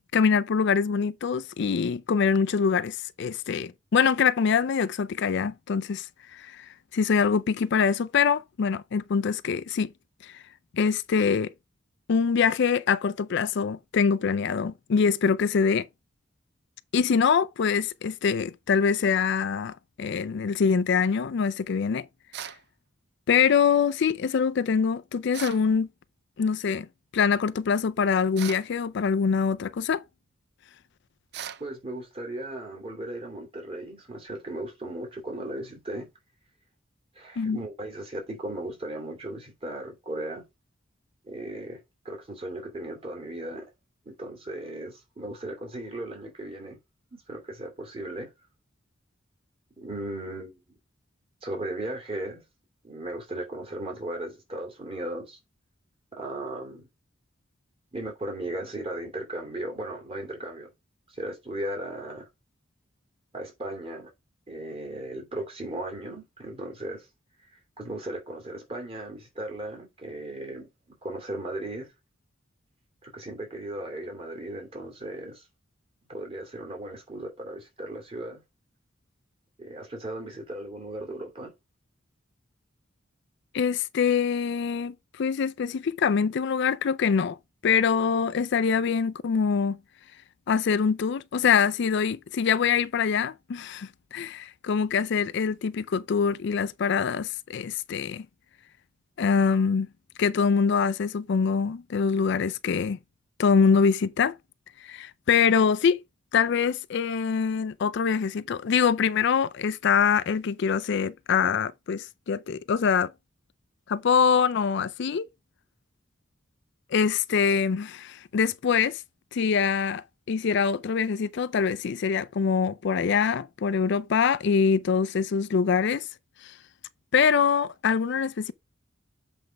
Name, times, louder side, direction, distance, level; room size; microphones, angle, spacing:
voice 1, 0.1-6.1 6.3-6.7 6.9-9.9 10.2-10.4 10.7-11.5 12.1-15.9 16.9-22.1 23.3-25.9 26.4-26.9 27.1-30.0 37.4-37.6 83.5-87.4 87.6-89.8 90.5-98.3 99.2-99.9 100.2-103.0 103.4-104.4 104.8-106.0 106.3-113.1 113.9-115.3 116.9-119.0 119.3-126.1 126.4-126.5 127.1-128.5, left 6 dB, 65° left, 0.4 m, -24 dB
sound 1, 22.3-22.6 25.3-25.7 28.4-28.7 31.3-31.7, right 10 dB, 60° right, 0.5 m, -38 dB
voice 2, 31.6-36.1 37.1-40.4 41.2-41.8 42.0-43.7 44.0-46.8 47.1-48.3 49.8-50.6 51.4-52.4 52.8-55.4 56.1-56.9 57.9-60.7 61.1-62.3 63.3-64.1 64.5-67.1 67.8-70.7 71.0-71.9 73.0-75.5 76.1-78.4 79.6-81.5, right 1 dB, 30° right, 2.6 m, -36 dB
7.8 x 3.5 x 5.2 m
head